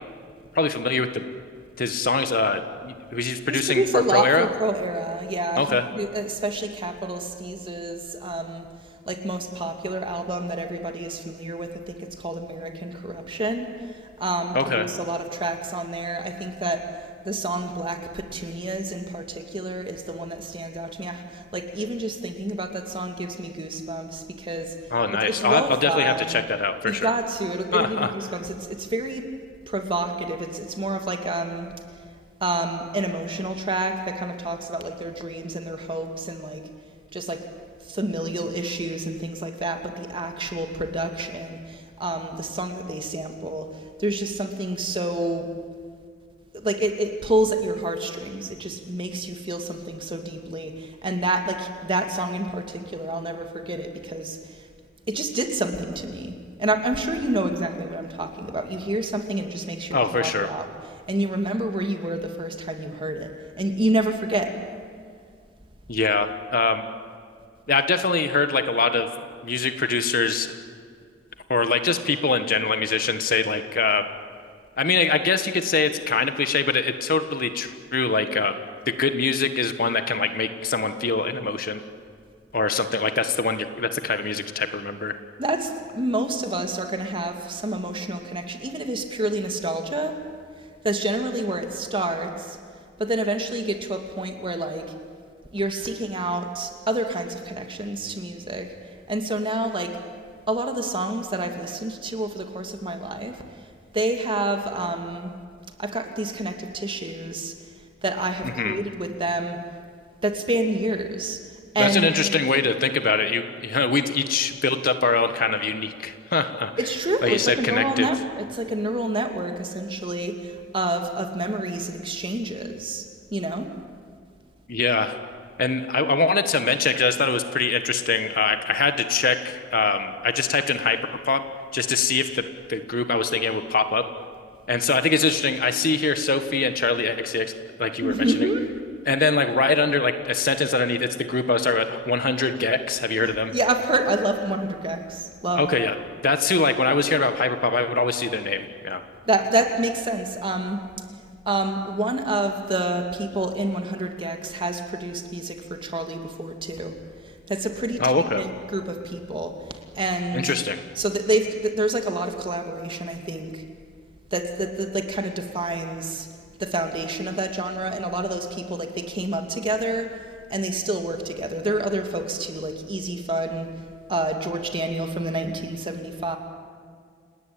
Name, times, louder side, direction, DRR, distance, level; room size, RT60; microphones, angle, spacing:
voice 1, 0.5-1.2 1.8-4.5 5.6-5.8 14.5-14.9 24.9-27.1 27.7-28.1 59.9-60.5 65.9-66.8 67.7-69.1 69.4-70.6 71.5-74.1 74.8-78.6 78.9-81.8 82.5-85.2 108.4-108.8 111.8-116.7 117.2-118.1 124.7-125.2 125.6-131.4 131.7-134.1 134.7-137.5 137.8-138.5 139.1-143.5 145.5-145.9 146.2-149.0 158.0-158.4 160.3-160.8, left 4 dB, 50° left, 10 dB, 1.4 m, -23 dB
voice 2, 3.5-8.7 9.1-16.8 17.2-24.9 25.3-26.5 26.8-29.2 29.7-31.7 32.4-36.6 37.1-37.4 37.8-45.5 46.5-54.7 55.1-56.3 56.6-60.7 61.1-63.3 63.6-64.5 85.4-90.2 90.6-92.6 93.0-94.9 95.5-99.9 100.5-103.4 103.9-105.3 105.8-107.5 108.0-109.6 110.2-111.4 111.7-112.1 116.8-123.1 123.3-123.7 138.0-138.7 143.2-145.7 149.3-150.8 151.5-156.9 157.2-160.6 160.9-163.6 164.3-166.3 166.6-170.1 170.5-173.7 174.1-176.4, right 1 dB, 30° right, 6 dB, 2.4 m, -28 dB
29.0 x 19.0 x 8.8 m, 2.1 s
head